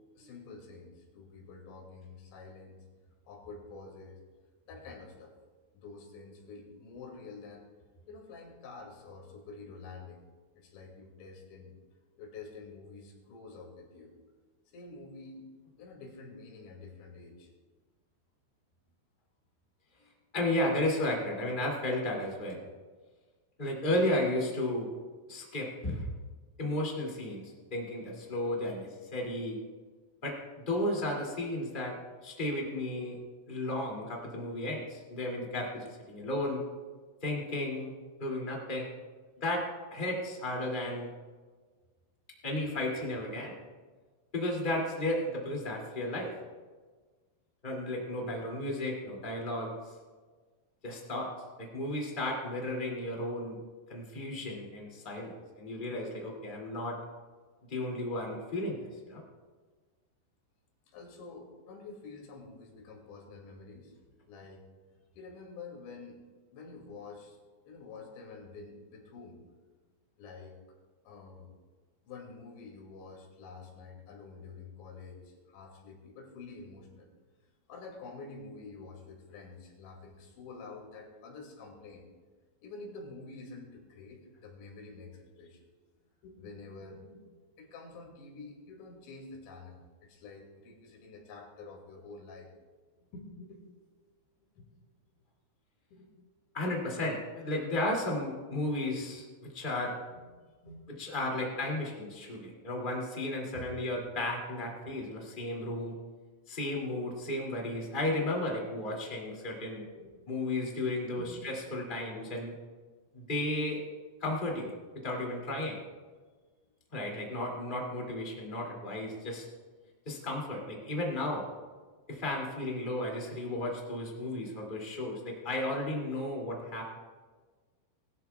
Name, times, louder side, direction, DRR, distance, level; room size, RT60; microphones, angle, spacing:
voice 1, 0.1-2.9 3.3-4.2 4.7-5.3 5.7-7.7 8.1-10.2 10.6-11.7 12.2-14.1 14.7-17.5 20.0-20.1 60.9-64.6 65.2-66.2 66.5-67.4 67.7-69.4 70.2-70.6 71.0-71.5 72.0-77.1 77.7-82.1 82.6-85.7 86.2-87.2 87.6-92.5 93.1-93.6 94.6-94.7 95.9-96.1 100.1-101.0 109.9-110.1 111.2-111.4, left 3 dB, 65° left, 0 dB, 4.6 m, -48 dB
voice 2, 20.3-22.6 23.6-24.9 25.3-26.1 26.6-29.6 30.2-30.3 30.6-32.0 32.2-33.2 33.5-36.6 37.2-37.9 38.2-38.9 39.4-39.6 39.9-41.1 42.4-43.5 44.3-46.3 47.6-49.7 50.8-51.3 51.6-53.6 53.9-57.0 57.7-58.8 59.1-59.2 96.5-100.0 101.0-105.9 106.5-109.8 110.3-112.5 113.1-113.8 114.2-114.7 115.0-115.8 116.9-119.4 120.0-121.5 122.1-126.8, left 1 dB, 25° left, -1 dB, 1.1 m, -33 dB
20.5 x 13.0 x 2.4 m, 1.4 s
omnidirectional pair, 5.7 m